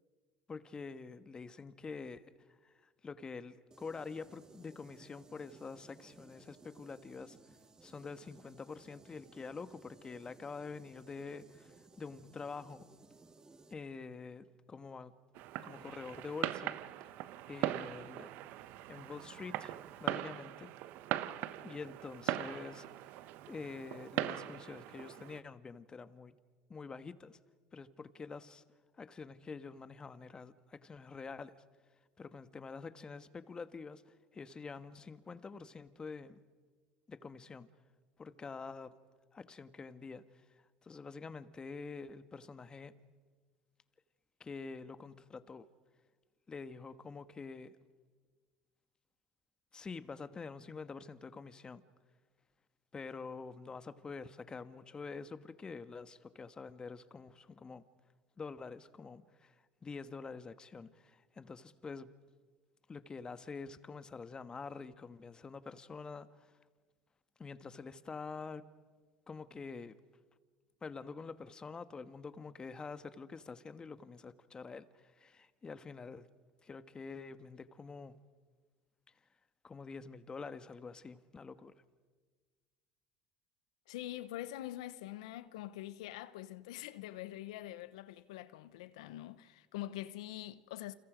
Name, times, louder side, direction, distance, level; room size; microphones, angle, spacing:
voice 1, 0.5-7.4 7.8-12.8 13.7-15.1 15.6-16.8 17.5-18.3 18.9-19.7 20.0-20.7 21.6-26.3 26.7-27.4 27.7-28.6 29.0-31.6 32.2-36.4 37.1-37.7 38.2-39.0 39.3-43.0 44.4-45.7 46.5-47.8 49.7-51.8 52.9-57.8 58.4-59.5 59.8-62.1 62.9-66.5 67.4-68.7 69.3-70.0 70.8-76.3 76.6-78.2 79.6-81.7, left 4 dB, 25° left, 1.4 m, -47 dB
sound 1, 3.7-13.7, right 3 dB, 20° right, 1.9 m, -60 dB
Fireworks, 15.4-25.4, right 14 dB, 65° right, 1.1 m, -40 dB
voice 2, 83.9-90.9, left 14 dB, 85° left, 0.9 m, -44 dB
29.5 x 28.5 x 5.2 m
supercardioid pair, 90°, 3 cm